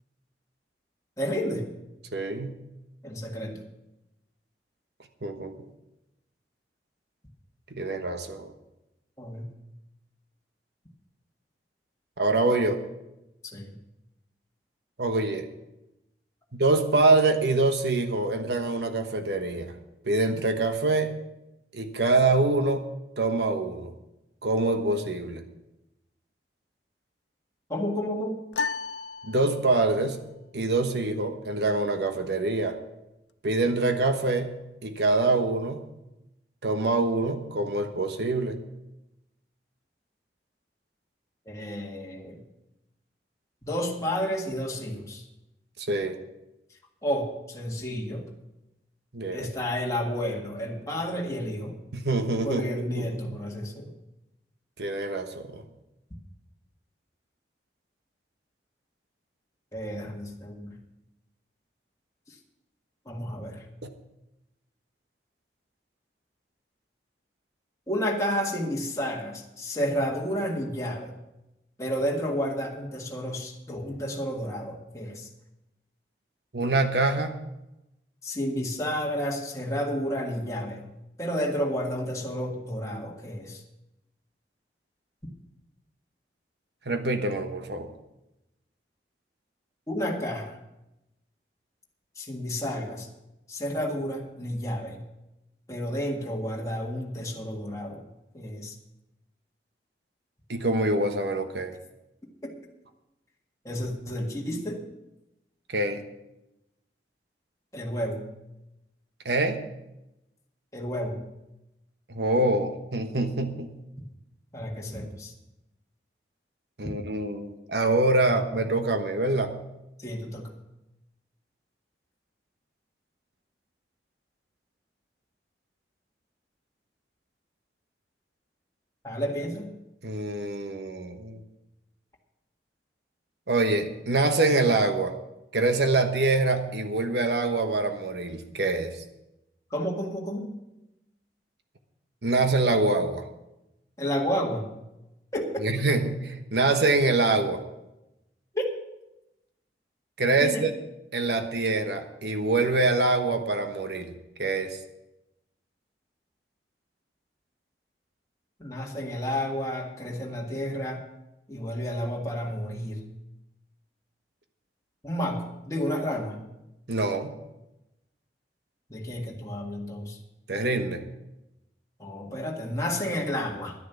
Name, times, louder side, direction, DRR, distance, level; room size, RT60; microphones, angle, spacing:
voice 1, 1.2-1.7 3.0-3.6 9.2-9.5 13.5-13.7 27.7-28.4 41.4-42.4 43.6-45.2 47.0-48.3 49.3-51.8 52.4-53.9 59.7-60.8 62.3-62.4 63.0-63.6 67.9-71.1 71.8-75.3 78.2-80.8 81.2-83.6 89.9-90.5 92.2-93.1 93.5-95.0 95.7-98.0 98.3-98.7 102.4-102.5 103.6-104.8 107.7-108.2 110.7-111.2 114.5-115.3 120.0-120.5 129.0-129.7 139.7-140.5 144.0-144.7 145.3-145.6 148.5-148.6 150.3-150.7 158.6-161.0 161.5-163.0 165.0-166.4 168.9-170.2 172.0-173.7, equal, 20° left, -1 dB, 1.7 m, -31 dB
voice 2, 2.1-2.5 5.2-5.5 7.7-8.5 12.2-12.8 15.0-15.5 16.5-19.7 20.0-21.1 21.7-22.8 23.2-23.9 24.4-25.4 29.2-30.2 30.5-32.8 33.4-34.6 34.8-35.9 36.6-38.6 45.8-46.2 49.1-49.5 51.9-53.4 54.8-55.6 63.8-63.9 76.5-77.4 86.8-87.9 100.5-101.7 105.7-106.0 109.2-109.6 112.1-113.7 116.8-119.6 130.0-131.4 133.5-135.1 135.5-139.0 142.2-143.3 145.6-147.6 150.2-150.7 151.1-154.8 166.9-167.3 170.5-171.0, right 2 dB, 65° right, 7 dB, 1.2 m, -25 dB
sound 1, 28.5-30.0, left 4 dB, 85° left, 0.5 m, -33 dB
11.0 x 10.0 x 6.9 m, 0.92 s
head